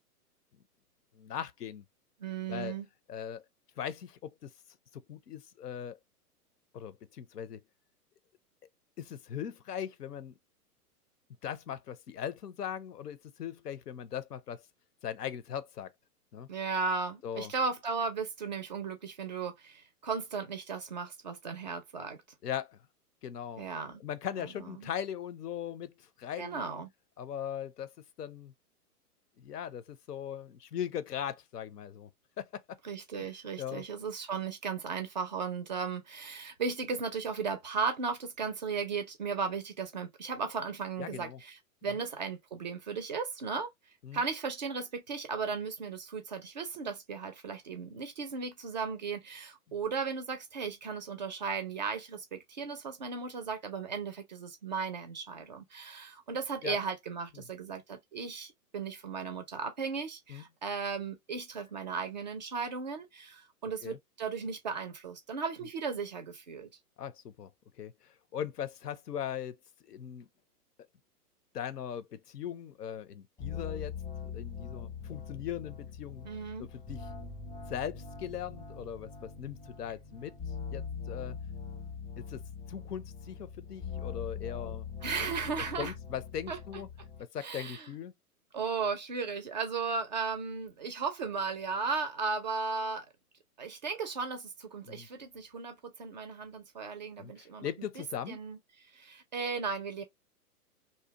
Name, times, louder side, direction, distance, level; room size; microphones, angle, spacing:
voice 1, 1.2-1.8 2.5-2.7 3.1-3.4 3.8-4.5 4.9-6.0 6.7-7.6 9.0-10.4 11.4-14.7 15.0-15.9 16.3-16.5 17.2-17.5 22.4-22.8 23.2-23.7 24.0-26.6 27.2-27.9 28.2-28.5 29.4-32.1 32.4-32.8 33.6-33.8 41.0-41.4 44.0-44.2 56.6-56.8 60.3-60.4 63.8-64.0 67.0-67.5 67.8-69.6 69.9-70.3 71.5-73.9 74.3-76.3 76.6-77.0 77.7-80.4 80.7-81.4 82.2-82.4 82.7-84.9 85.8-86.9 87.2-88.1 94.9-95.1 97.2-98.4, left 9 dB, 90° left, 0.6 m, -39 dB
voice 2, 2.2-2.9 16.5-22.2 23.6-24.0 24.6-24.9 26.4-26.9 32.8-43.7 44.1-66.7 76.2-76.7 85.0-85.9 86.5-86.6 87.4-87.9 88.5-93.1 93.6-97.7 98.0-98.6 98.9-100.0, right 5 dB, 30° right, 0.4 m, -36 dB
sound 1, 73.4-87.2, left 6 dB, 10° left, 0.6 m, -42 dB
2.7 x 2.1 x 2.7 m
hypercardioid pair, 125°, 46 cm